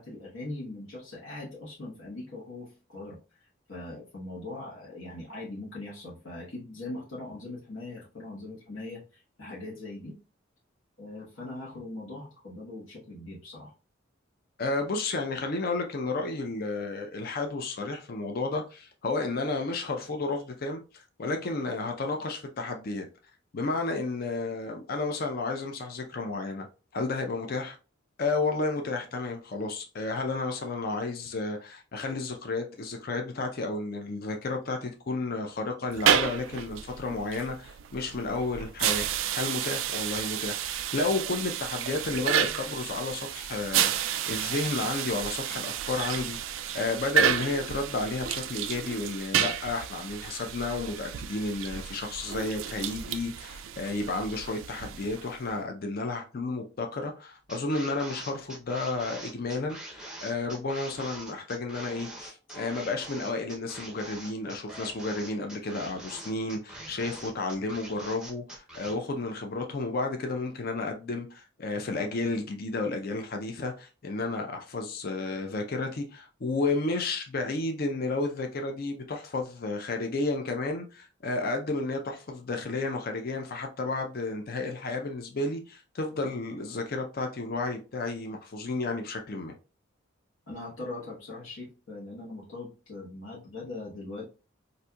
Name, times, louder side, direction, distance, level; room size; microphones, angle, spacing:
voice 1, 0.0-3.2 3.7-10.1 11.0-13.7 90.5-94.2, left 2 dB, 80° left, 1.2 m, -41 dB
voice 2, 14.6-23.0 23.5-26.7 26.9-27.8 28.2-39.0 39.3-89.5, left 3 dB, 50° left, 0.5 m, -32 dB
sound 1, 35.9-55.5, right 10 dB, 75° right, 0.3 m, -31 dB
sound 2, 57.5-69.0, right 1 dB, 5° right, 0.6 m, -44 dB
4.1 x 2.6 x 2.2 m
head